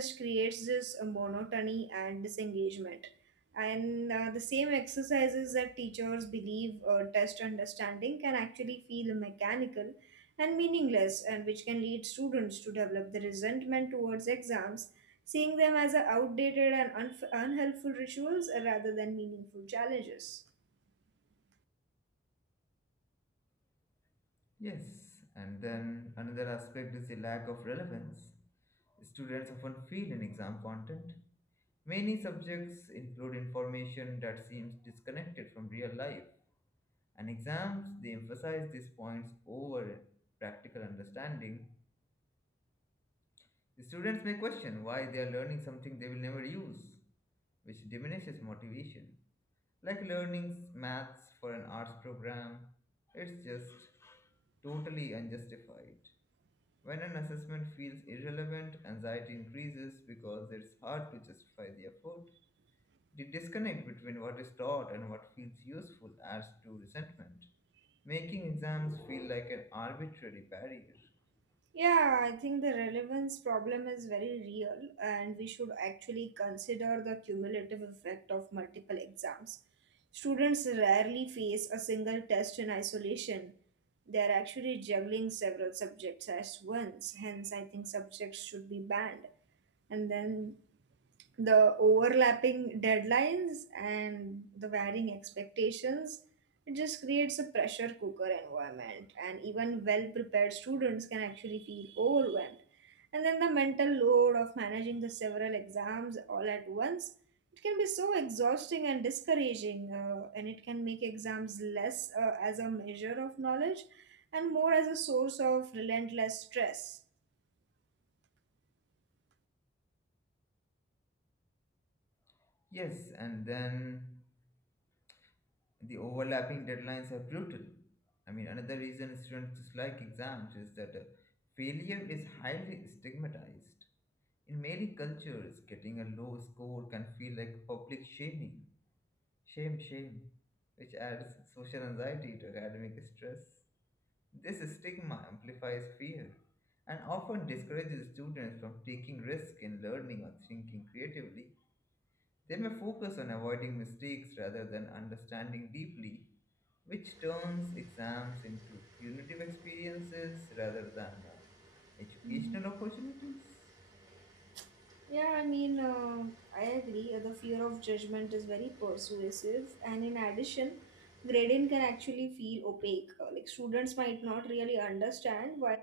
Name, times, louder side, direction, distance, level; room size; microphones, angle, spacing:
voice 1, 0.0-3.0 3.5-14.8 15.3-20.4 71.7-79.6 80.1-83.5 84.1-89.2 89.9-90.6 91.4-96.2 96.7-102.6 103.1-107.1 107.6-113.8 114.3-117.0 162.2-162.6 164.6-164.7 165.1-170.8 171.2-175.8, right 5 dB, 60° right, 0.4 m, -33 dB
voice 2, 24.6-28.4 28.9-31.3 31.9-36.4 37.2-40.1 40.4-41.8 43.4-43.5 43.8-47.0 47.6-49.2 49.8-52.7 53.1-54.3 54.6-56.1 56.8-62.4 63.1-67.5 68.0-71.1 122.7-124.2 125.1-125.3 125.8-127.9 128.3-131.3 131.6-133.7 134.5-138.7 139.5-140.3 140.8-143.5 144.3-146.4 146.9-151.5 152.5-156.3 156.9-161.5 162.0-163.6, left 1 dB, 15° left, 0.4 m, -43 dB
sound 1, 157.0-172.1, right 1 dB, 20° right, 2.6 m, -60 dB
13.0 x 9.2 x 4.1 m
head